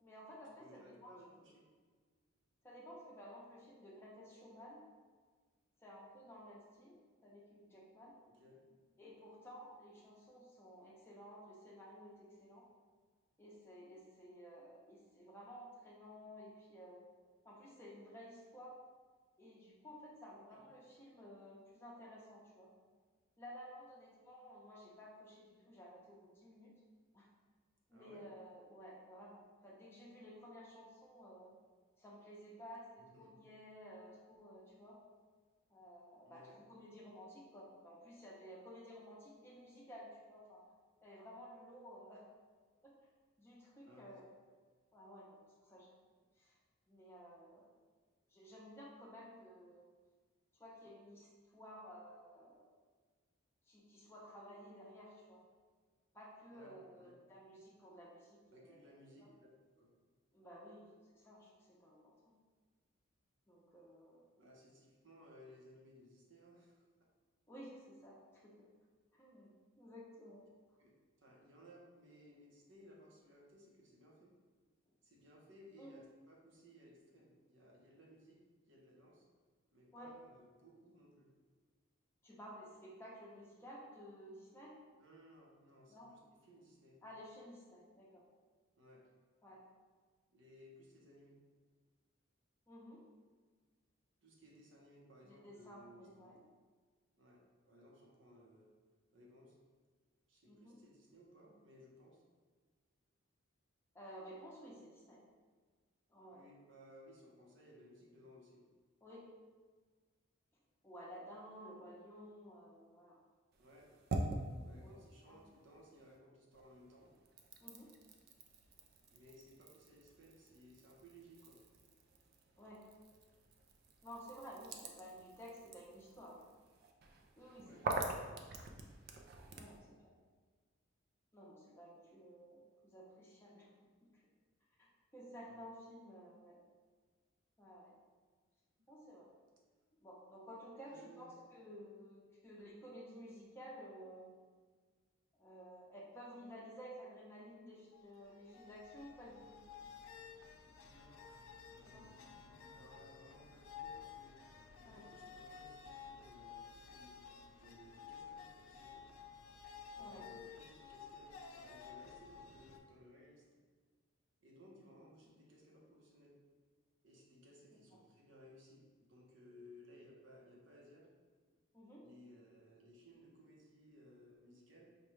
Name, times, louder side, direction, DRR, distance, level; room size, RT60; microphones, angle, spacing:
voice 1, 0.0-1.1 2.6-4.8 5.8-8.1 9.0-12.7 13.4-17.1 17.4-18.8 19.4-22.7 23.4-26.7 27.1-27.3 27.9-31.5 32.0-35.0 35.7-40.6 41.0-42.2 42.8-42.9 43.4-44.3 44.9-45.9 46.4-46.6 46.9-47.7 48.3-49.9 50.6-52.7 53.7-55.4 56.1-59.3 60.3-62.4 63.5-64.3 67.5-68.7 69.1-70.5 75.8-75.9 79.9-80.1 82.2-84.8 85.9-86.1 87.0-88.2 89.4-89.6 92.7-93.1 95.2-96.4 100.4-100.8 103.9-105.2 106.1-106.4 109.0-109.3 110.8-113.2 114.8-115.4 117.6-117.9 122.6-122.9 124.0-126.4 127.4-128.6 129.5-130.1 131.3-134.2 134.8-134.9 135.1-136.6 137.6-137.9 138.9-139.3 140.0-144.3 145.4-149.6 151.8-152.1 154.8-155.0 160.0-160.3 167.7-168.0 171.7-172.0, equal, 10° left, -4 dB, 0.6 m, -54 dB
voice 2, 0.6-1.7 8.3-8.6 20.3-20.6 27.9-28.2 33.0-33.3 36.2-36.6 43.8-44.2 56.5-57.1 58.5-59.5 59.8-59.9 64.4-66.9 70.8-74.3 75.0-79.3 79.7-81.3 85.0-87.0 88.8-89.1 90.3-91.4 94.2-96.4 97.1-98.8 99.1-99.6 100.3-102.2 106.3-108.6 113.6-113.9 114.6-117.1 119.1-121.6 127.6-128.3 135.5-135.6 140.8-141.3 150.8-151.2 151.7-157.3 157.6-159.1 160.0-163.4 164.4-166.4 167.0-171.1 172.0-174.8, equal, 65° right, -2 dB, 0.8 m, -61 dB
sound 1, 113.5-116.2 116.5-129.8, right 2 dB, 45° right, 0.3 m, -46 dB
Chinese Violin - The Enchanted Sound of the Erhu, 147.9-162.8, left 7 dB, 75° left, 0.4 m, -54 dB
5.1 x 2.2 x 3.1 m, 1.5 s
head